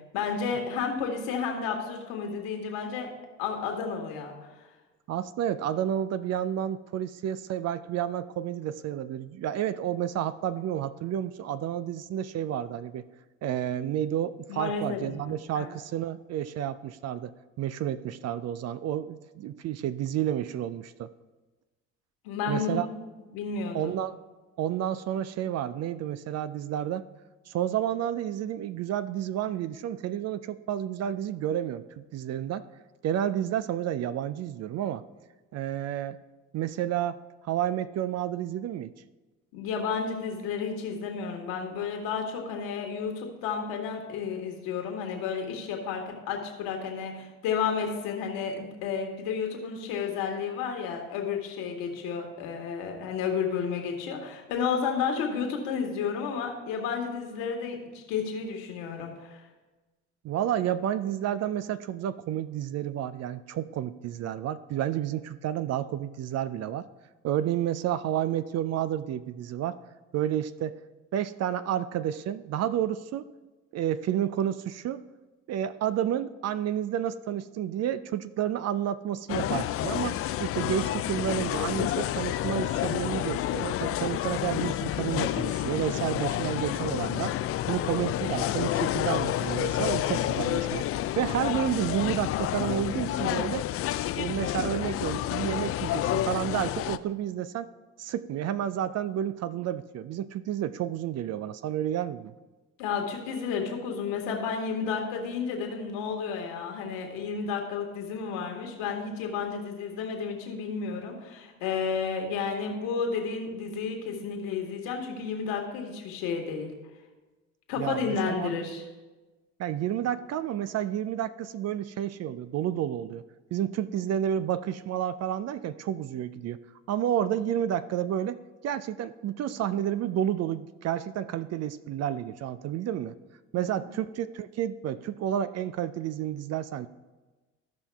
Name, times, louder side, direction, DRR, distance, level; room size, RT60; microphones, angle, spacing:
voice 1, 0.1-3.1 3.4-4.7 14.5-15.7 22.2-22.8 23.3-23.9 39.5-59.4 102.8-116.7 117.7-118.8, left 6 dB, 70° left, 2 dB, 1.8 m, -32 dB
voice 2, 5.1-13.0 13.4-17.3 17.6-21.1 22.5-22.9 23.7-24.2 24.6-27.0 27.5-32.7 33.0-35.0 35.5-36.2 36.5-38.9 60.2-66.9 67.2-69.8 70.1-70.8 71.1-73.3 73.7-75.1 75.5-87.3 87.7-90.8 91.2-93.7 94.2-97.7 98.0-102.3 117.8-118.5 119.6-123.2 123.5-126.6 126.9-133.1 133.5-136.9, right 11 dB, 45° right, 14 dB, 0.4 m, -30 dB
sound 1, 79.3-97.0, left 13 dB, 40° left, 0.4 m, -29 dB
14.5 x 5.6 x 3.5 m, 1.2 s
hypercardioid pair, 65°, 38 cm